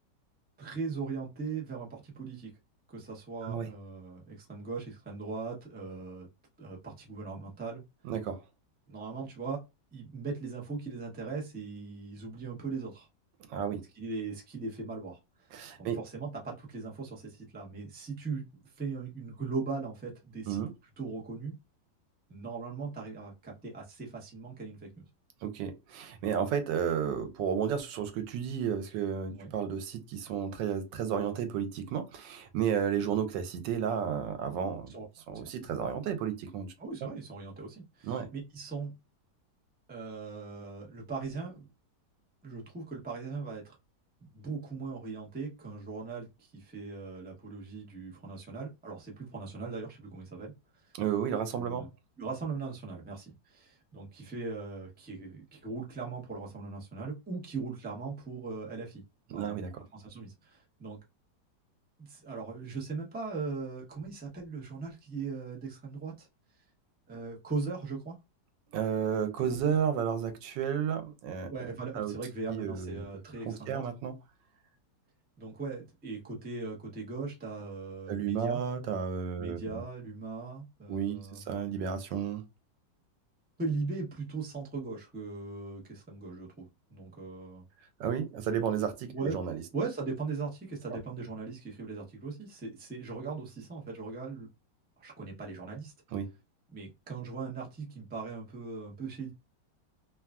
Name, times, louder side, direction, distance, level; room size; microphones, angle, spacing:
voice 1, 0.6-2.5 2.9-6.3 6.6-7.8 8.9-9.6 9.9-13.1 13.9-20.6 21.0-21.6 22.3-25.0 29.3-29.5 34.9-35.4 36.8-39.0 39.9-41.7 42.4-43.8 44.2-50.9 51.6-51.9 52.2-59.0 59.3-59.6 59.9-61.0 62.0-66.3 67.1-68.2 71.5-73.8 75.4-78.6 79.4-81.4 83.6-87.6 89.1-89.4 89.7-94.5 95.0-95.9 96.7-99.3, right 4 dB, 15° right, 0.3 m, -39 dB
voice 2, 8.0-8.4 13.5-13.8 15.5-16.0 20.5-20.7 25.4-34.9 35.3-36.7 38.0-38.3 51.0-51.9 59.3-59.8 68.7-71.5 71.9-72.1 72.5-73.0 73.4-74.1 78.1-79.8 80.9-82.4 88.0-89.6 96.1-96.3, right 8 dB, 85° right, 1.3 m, -32 dB
3.0 x 2.3 x 2.3 m
omnidirectional pair, 1.9 m